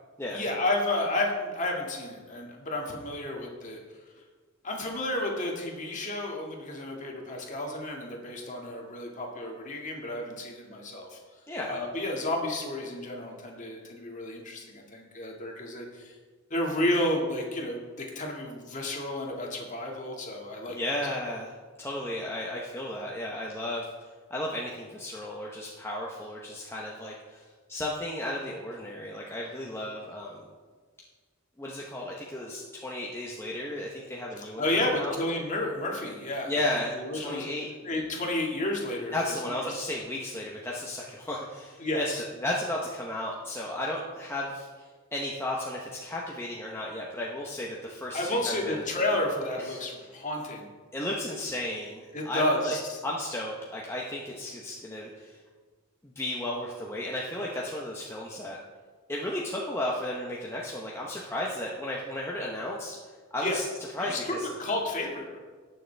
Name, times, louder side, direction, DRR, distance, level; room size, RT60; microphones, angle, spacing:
voice 1, 0.3-3.8 4.6-11.2 11.7-16.2 16.5-20.8 34.6-37.5 37.8-39.6 41.8-42.2 48.1-50.7 52.1-53.0 63.4-63.6 64.0-65.4, left 1 dB, 35° left, 0 dB, 1.8 m, -31 dB
voice 2, 11.5-11.8 20.7-21.5 21.8-30.4 31.6-35.1 36.5-37.7 39.1-42.1 42.4-48.7 49.6-49.8 50.9-52.7 53.0-55.4 56.0-58.6 59.1-63.0 63.3-63.6 63.9-64.5, left 1 dB, 10° left, -3 dB, 0.8 m, -34 dB
18.0 x 6.6 x 3.4 m, 1.5 s
head